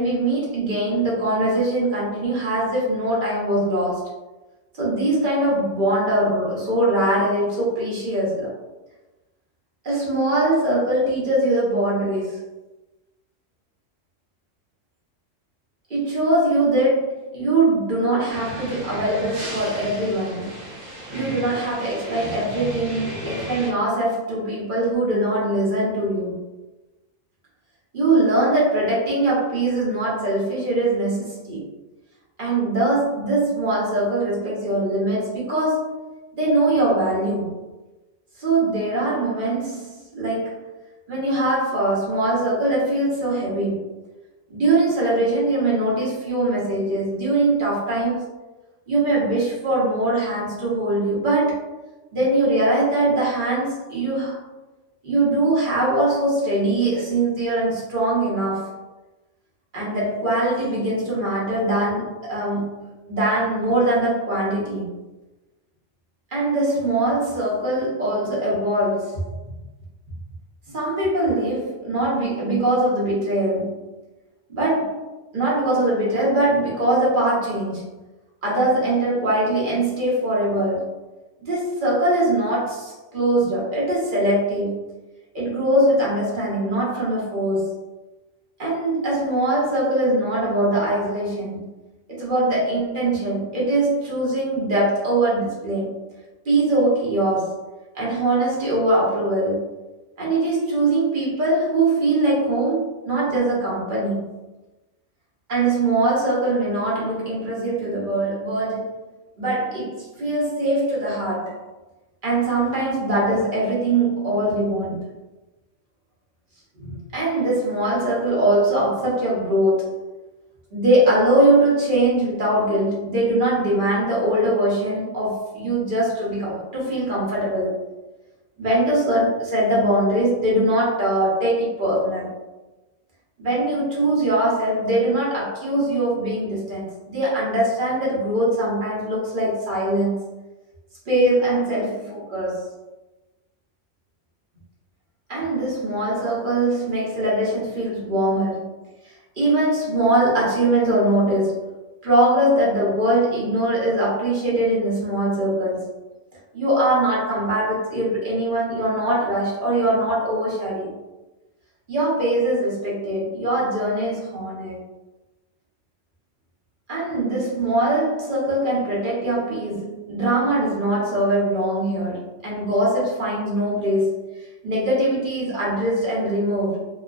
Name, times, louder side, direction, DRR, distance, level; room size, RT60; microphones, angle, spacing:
voice 1, 0.0-4.1 4.7-8.5 9.8-12.4 15.9-20.5 21.1-26.4 27.9-31.7 32.4-35.9 36.4-37.6 38.4-40.6 41.1-43.8 44.5-48.2 48.9-51.6 52.1-54.4 55.0-58.7 59.7-62.8 63.1-64.9 66.3-69.2 70.7-73.9 74.5-75.0 75.3-77.8 78.4-80.9 81.4-84.9 85.3-87.8 88.6-91.7 92.1-96.0 96.4-97.6 97.9-99.7 100.2-104.3 105.5-108.9 109.4-111.6 112.2-115.0 116.7-120.1 120.7-127.7 128.6-132.3 133.4-140.2 141.1-142.7 145.3-148.7 149.0-151.6 152.0-155.9 156.5-160.9 161.9-164.8 166.9-176.8, right 1 dB, 45° right, -6 dB, 0.9 m, -22 dB
sound 1, 18.3-23.7, right 1 dB, 65° right, 1.1 m, -34 dB
3.0 x 2.1 x 2.4 m, 1.1 s
omnidirectional pair, 1.3 m